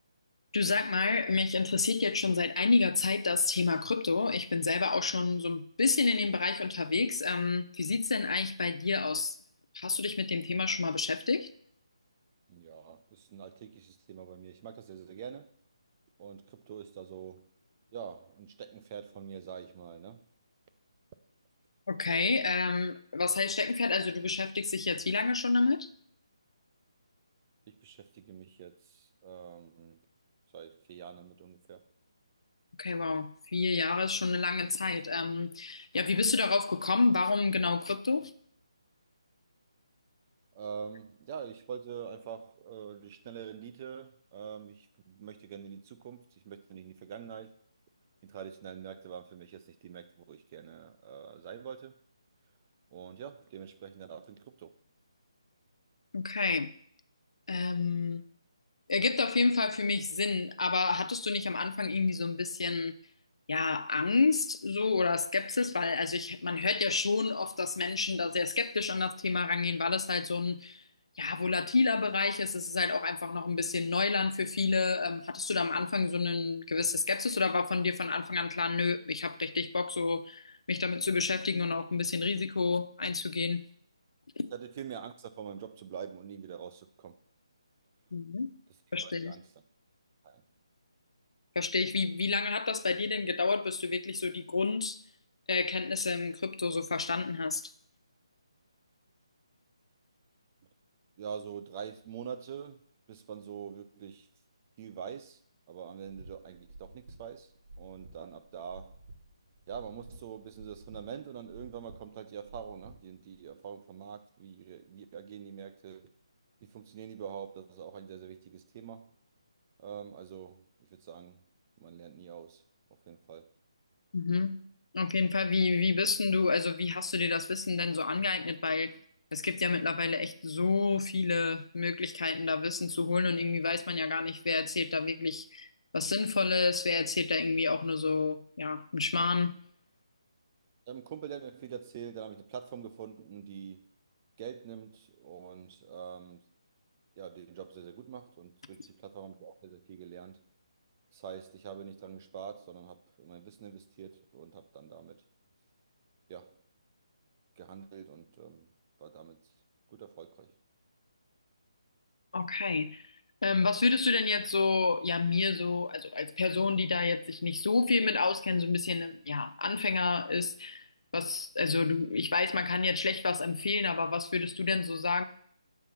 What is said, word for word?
Du, sag mal, mich interessiert jetzt schon seit einiger Zeit das Thema Krypto. Ich bin selber auch schon so ein bisschen in dem Bereich unterwegs. Ähm, wie sieht es denn eigentlich bei dir aus? Hast du dich mit dem Thema schon mal beschäftigt? Ja, ist ein alltägliches Thema bei mir. Ich mag das sehr, sehr gerne. Und Krypto ist da so, ja, ein Steckenpferd von mir, sage ich mal, ne? Okay, ähm, was heißt Steckenpferd? Also du beschäftigst dich jetzt wie lange schon damit? Ich beschäftige mich jetzt ähm, seit vier Jahren damit ungefähr. Okay, wow, vier Jahre ist schon eine lange Zeit. Ähm, ja, wie bist du darauf gekommen? Warum genau Krypto? Ähm, ja, ich wollte einfach äh, die schnelle Rendite. Ähm, ich möchte gerne in die Zukunft. Ich möchte nicht in die Vergangenheit. Die traditionellen Märkte waren für mich jetzt nicht die Märkte, wo ich gerne äh, sein wollte. Und ja, dementsprechend dann auch in Krypto. Okay. Ähm, ergibt auf jeden Fall für mich Sinn, aber hattest du nicht am Anfang irgendwie so ein bisschen, ja, Angst so oder Skepsis? Weil, also ich, man hört ja schon oft, dass Menschen da sehr skeptisch an das Thema rangehen, weil das halt so ein, ja, volatiler Bereich ist. Es ist halt auch einfach noch ein bisschen Neuland für viele. Ähm, hattest du da am Anfang so eine gewisse Skepsis oder war von dir von Anfang an klar, nö, ich habe richtig Bock, so mich damit zu beschäftigen und auch ein bisschen Risiko einzugehen? Ich hatte viel mehr Angst davor, meinem Job zu bleiben und nie wieder rauszukommen. Mhm. Das war die Verstehe ich. Angst dann. Verstehe ich. Wie, wie lange hat das bei dir denn gedauert, bis du wirklich so die Grundkenntnisse im Krypto so verstanden hast? Ja, so drei Monate, bis man so wirklich viel weiß, aber am Ende doch eigentlich doch nichts weiß. Und dann ab da, ja, man muss so ein bisschen das Fundament und dann irgendwann mal kommt halt die Erfahrung, ne? Die, die Erfahrung vom Markt, wie, re- wie agieren die Märkte, wie funktionieren die überhaupt, das ist auch ein sehr, sehr wichtiges Thema. Ähm, also ich würde sagen, man lernt nie aus, auf jeden Fall. Mhm. Auf jeden Fall, wie, wie bist denn du, also wie hast du dir das Wissen denn so angeeignet? Weil es gibt ja mittlerweile echt so viele Möglichkeiten, da Wissen zu holen und irgendwie weiß man ja gar nicht, wer erzählt da wirklich was Sinnvolles, wer erzählt da irgendwie auch nur so, ja, einen Schmarrn. Ich habe einen Kumpel, der hat mir viel erzählt, dann habe ich eine Plattform gefunden, die Geld nimmt und ähm, ja, den Job sehr, sehr gut macht und durch die Plattform habe ich auch sehr, sehr viel gelernt. Das heißt, ich habe nicht dran gespart, sondern habe in mein Wissen investiert und habe dann damit ja, gehandelt und ähm, war damit gut erfolgreich. Okay. Ähm, was würdest du denn jetzt so, ja, mir so, also als Person, die da jetzt sich nicht so viel mit auskennt, so ein bisschen, ja, Anfänger ist, was, also du, ich weiß, man kann jetzt schlecht was empfehlen, aber was würdest du denn so sagen?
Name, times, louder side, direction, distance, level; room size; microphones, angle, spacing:
voice 1, 0.5-9.3 9.7-11.5 21.9-25.9 32.8-38.3 56.1-56.7 57.5-58.2 58.9-62.9 63.5-70.8 71.2-83.7 84.4-84.5 88.1-88.5 88.9-89.4 91.6-95.0 95.5-97.7 124.1-124.6 124.9-128.9 129.3-135.7 135.9-139.5 162.3-163.0 163.4-170.8 171.1-175.2, left 4 dB, 75° left, 0.5 m, -29 dB
voice 2, 12.5-15.5 16.2-17.5 17.9-20.2 27.7-30.0 30.5-31.9 40.5-47.5 48.2-52.0 52.9-54.7 84.5-87.2 89.0-89.5 90.2-90.4 101.2-102.8 103.1-104.3 104.8-105.4 105.7-107.5 107.8-109.0 109.7-116.1 116.6-119.1 119.8-121.4 121.8-122.6 123.0-123.5 140.9-143.9 144.4-146.5 147.2-150.5 151.1-155.2 156.3-156.6 157.6-158.7 159.0-159.5 159.9-160.6, right 7 dB, 25° right, 0.4 m, -45 dB
sound 1, 106.0-113.5, right 2 dB, 45° right, 1.4 m, -52 dB
7.0 x 3.5 x 5.8 m
hypercardioid pair, 160°, 3 cm